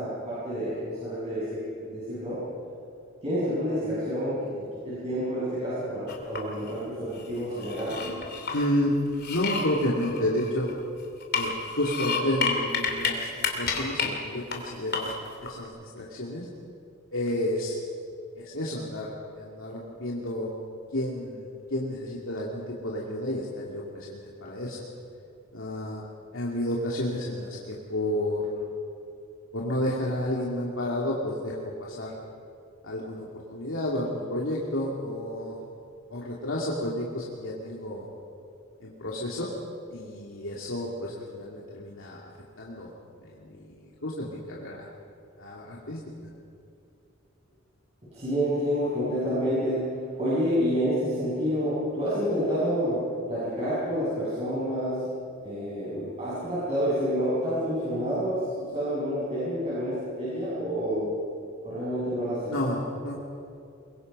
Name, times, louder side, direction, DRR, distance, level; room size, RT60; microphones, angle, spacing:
voice 1, 0.0-2.4 3.2-8.2 48.1-55.2 55.4-61.2 61.6-62.5, equal, 30° right, -11 dB, 7.5 m, -29 dB
sound 1, 6.1-6.7 7.2-8.6 9.1-10.8 11.2-13.1 13.4-14.1 14.5-14.6 14.9-15.5, left 5 dB, 55° left, 3.1 m, -30 dB
voice 2, 8.5-8.9 9.3-10.7 11.3-15.1 15.4-16.5 17.1-17.8 18.4-20.5 20.9-24.8 25.5-26.0 26.3-28.5 29.5-32.1 32.8-35.6 36.1-38.1 38.8-39.5 39.9-42.2 42.6-42.9 43.2-44.9 45.4-46.3 62.5-63.1, left 1 dB, 80° left, -4 dB, 2.6 m, -31 dB
24.0 x 22.5 x 5.4 m, 2.5 s
head